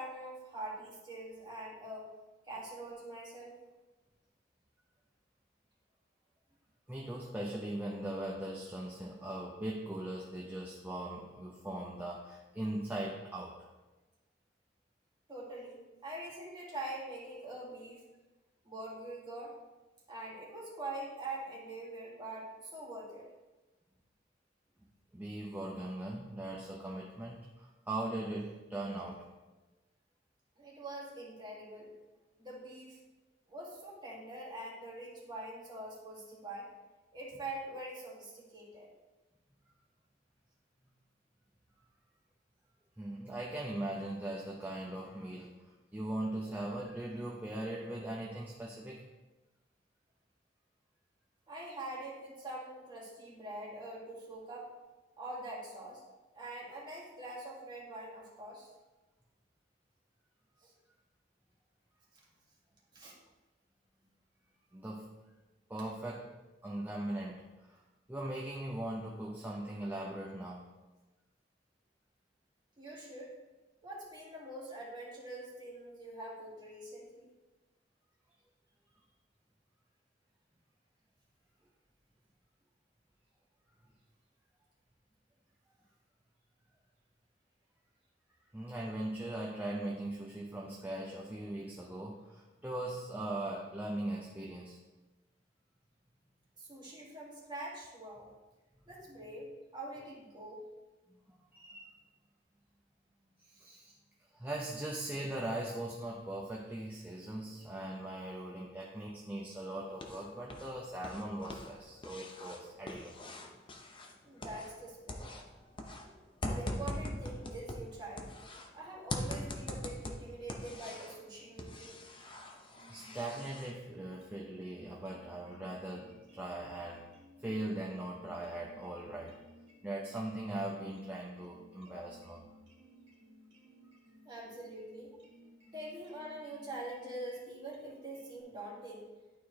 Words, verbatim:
fan of hearty stews and uh, casseroles myself. Me too, especially when the weather turns a bit cooler, they just warm, form the inside out. Totally. I recently tried making a beef bourguignon and it was quite an endeavor but so worth it. Beef or Gangan, that's a commitment. How did it turn out? It was incredible. The beef was so tender and the rich wine sauce was divine. It felt very sophisticated. Hmm, I can imagine that's the kind of meal you want to savor. Did you pair it with anything specific? I had it with some crusty bread uh, to soak up all that sauce and a nice glass of red wine, of course. The f- perfect accompaniment. You are making me want to cook something elaborate now. You should. What's been the most adventurous things you have cooked recently? Mm, adventure, I tried making sushi from scratch a few weeks ago. It was a learning experience. Sushi from scratch? Wow. That's brave. How did it go? Let's just say the rice was not perfectly seasoned and my rolling techniques needs a lot of work, but the salmon was fresh, so it was edible. That's the spirit. The important thing is you tried. I have always been a bit intimidated by the sushi making. It's definitely uh, fiddly, but I would rather try and fail than not try at all, right? That's something I've been trying to embrace more. Absolutely. Taking on a new challenges, even if they seem daunting,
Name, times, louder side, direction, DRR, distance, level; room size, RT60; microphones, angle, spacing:
voice 1, 0.0-2.1 2.5-3.6 15.3-18.0 18.6-19.6 20.1-23.3 30.6-31.9 32.4-33.0 33.5-36.7 37.1-38.9 51.5-54.7 55.2-56.0 56.3-58.7 60.6-60.7 62.9-63.1 72.8-73.3 73.8-77.3 96.6-98.3 98.9-100.6 114.2-115.3 116.4-118.3 118.7-122.0 131.9-132.1 134.3-135.1 135.7-139.1, right 1 dB, 25° right, -5 dB, 1.9 m, -44 dB
voice 2, 6.9-13.7 25.1-29.3 43.0-49.0 64.7-65.1 65.7-66.3 66.6-67.8 68.1-70.6 88.5-94.8 101.5-101.9 103.4-104.0 104.3-113.2 122.9-127.0 127.4-129.4 129.8-132.4, right 1 dB, 10° right, -2 dB, 0.6 m, -40 dB
sound 1, 109.6-110.7 111.0-114.8 115.1-118.7 119.1-121.2 121.6-123.7, left 1 dB, 30° left, 0.7 m, -42 dB
sound 2, 122.7-138.4, equal, 75° right, 1.9 m, -60 dB
11.5 x 4.3 x 3.2 m, 1.1 s
head